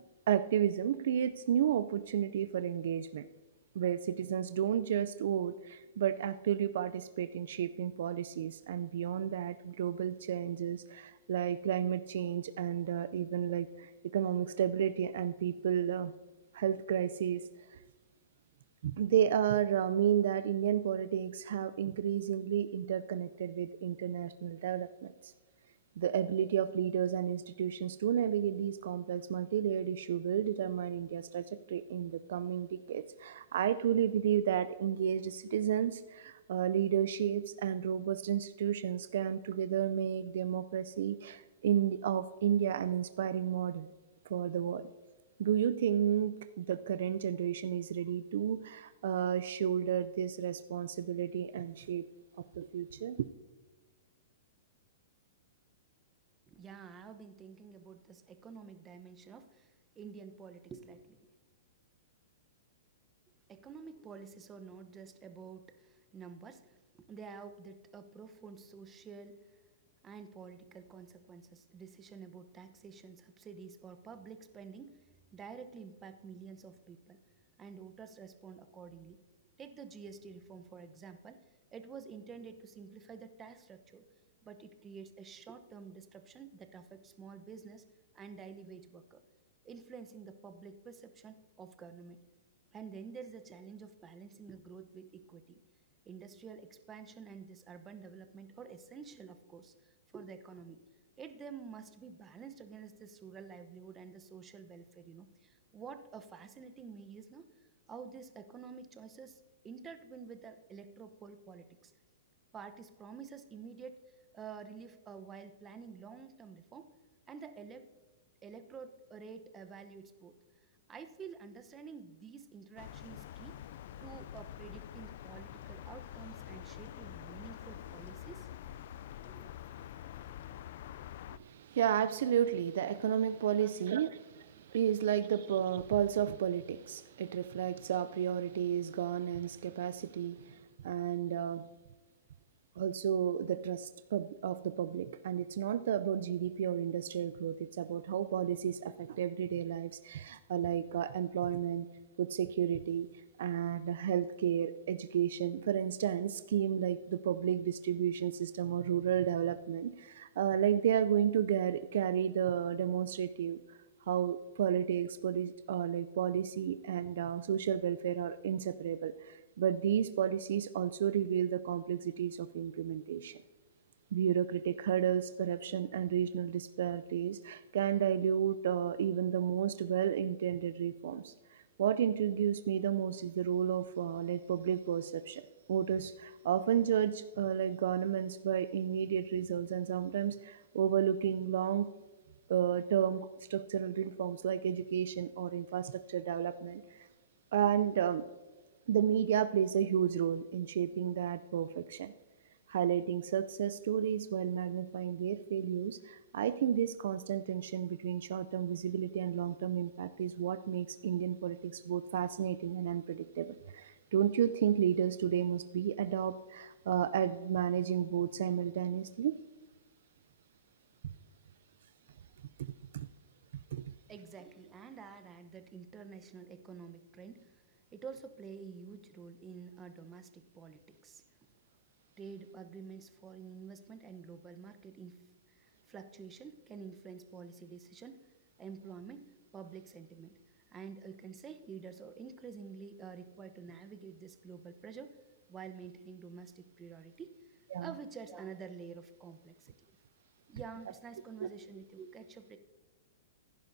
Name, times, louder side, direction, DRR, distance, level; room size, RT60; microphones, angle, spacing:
voice 1, 0.3-3.2 3.7-16.1 16.5-17.4 17.7-17.8 18.8-25.3 26.0-43.9 44.3-44.8 45.4-52.0 52.5-53.3 131.3-140.6 140.8-141.6 142.8-151.9 152.2-153.1 153.4-163.6 164.1-173.4 174.1-185.4 185.7-191.9 192.5-197.0 197.5-198.2 198.9-202.1 202.7-219.3 222.6-222.7 222.9-223.1 223.7-223.8 247.7-247.9 251.4-251.5, right 9 dB, 70° right, 13 dB, 0.4 m, -32 dB
voice 2, 56.5-61.2 63.5-69.4 70.0-75.0 75.3-77.2 77.6-79.2 79.6-81.4 81.7-84.0 84.4-87.8 88.1-89.2 89.6-92.2 92.7-95.6 96.1-100.8 101.2-111.9 112.5-114.0 114.3-116.9 117.3-117.8 118.4-123.6 124.0-128.5 129.1-129.5 133.6-133.7 224.1-231.2 232.2-238.3 238.6-240.3 240.7-245.2 245.5-249.9 250.5-252.6, right 6 dB, 20° right, 8 dB, 0.9 m, -49 dB
sound 1, 122.8-131.4, left 11 dB, 60° left, 0.4 m, -46 dB
15.5 x 10.5 x 2.7 m, 1.2 s
hypercardioid pair, 130°, 0 cm